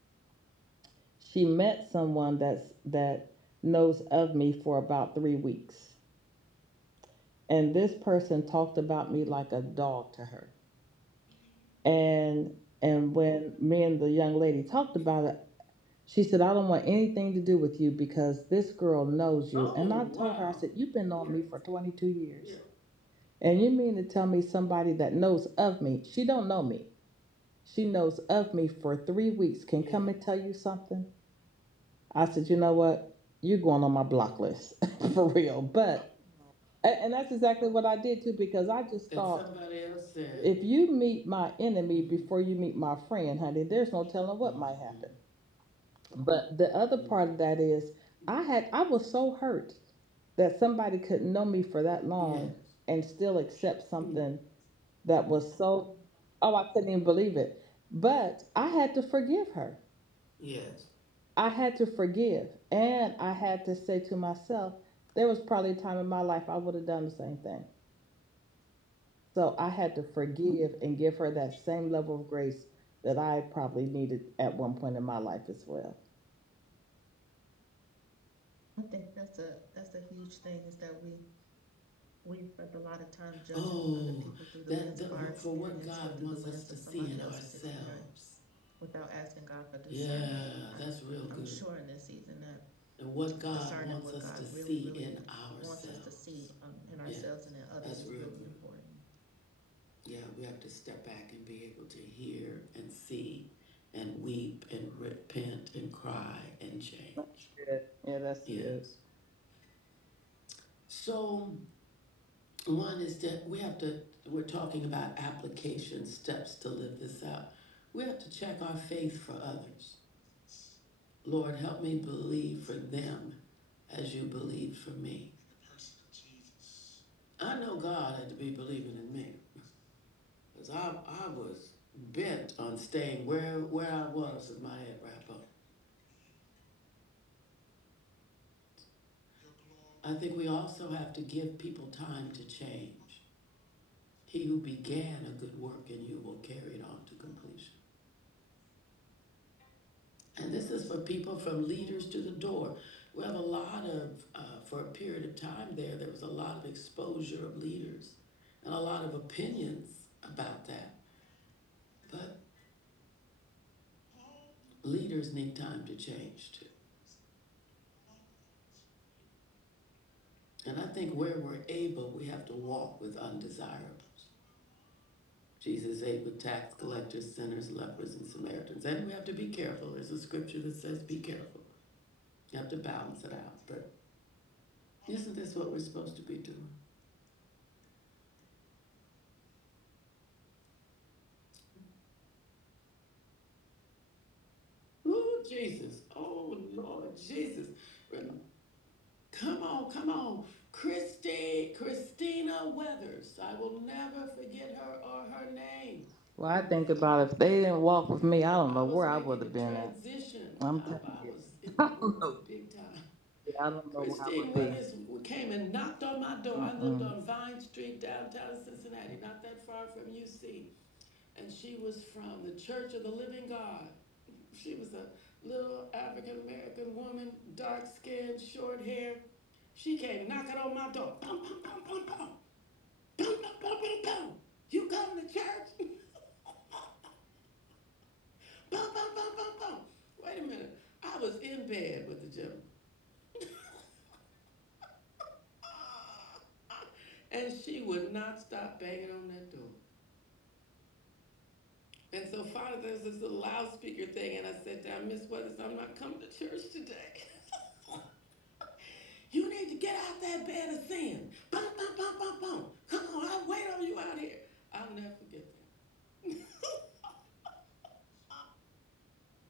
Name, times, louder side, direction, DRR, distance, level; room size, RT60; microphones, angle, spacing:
voice 1, 1.2-3.2 3.6-5.9 7.5-10.4 11.8-12.5 12.8-15.4 16.1-22.6 23.4-26.8 27.7-31.1 32.1-33.0 33.4-36.0 36.8-39.4 40.4-44.9 46.1-47.9 48.3-49.6 50.4-52.5 52.9-54.4 55.0-55.8 56.4-57.5 57.9-59.7 61.4-64.7 65.2-67.6 69.4-72.6 73.0-75.4 75.7-75.9 107.2-107.3 107.6-108.8 206.4-209.9 210.6-211.3 211.8-212.3 213.5-214.8 216.6-217.1, right 2 dB, 20° right, 10 dB, 0.7 m, -29 dB
voice 2, 11.3-11.8 19.5-20.6 21.1-21.4 22.4-22.6 29.8-30.1 39.1-40.5 41.9-42.4 44.4-45.1 46.9-47.2 48.2-48.3 52.2-52.5 53.6-53.7 54.0-54.3 60.4-60.9 83.5-88.3 89.9-91.6 93.0-96.0 97.1-97.2 97.8-98.5 100.0-107.5 108.5-109.0 110.9-111.6 112.6-113.9 114.2-120.0 120.5-120.8 121.2-123.4 123.9-125.3 125.6-127.0 127.4-129.7 130.5-135.5 139.3-143.2 144.3-147.7 149.6-149.7 150.3-158.1 158.4-160.0 160.2-161.3 162.0-162.3 164.1-166.7 168.1-168.2 168.7-168.8 170.6-174.3 175.6-181.6 182.5-183.8 185.0-186.7 191.7-191.9 195.0-198.4 199.3-206.1 206.5-206.7 208.5-213.1 213.5-213.7 214.0-220.7 221.4-223.9 224.3-229.2 229.8-232.3 233.2-234.3 234.7-235.9 236.4-237.1 238.4-239.8 240.2-242.6 243.3-244.2 245.2-245.3 245.6-246.4 246.7-249.7 252.1-258.1 258.8-265.4 266.2-267.1 267.4-267.5 268.3-268.4, left 1 dB, 35° left, 6 dB, 3.9 m, -40 dB
voice 3, 78.8-81.2 82.2-88.0 88.8-90.5 90.7-90.9 91.3-92.6 93.5-95.2 95.6-99.0, right 2 dB, 80° right, 6 dB, 2.6 m, -46 dB
19.0 x 12.0 x 2.8 m, 0.40 s
head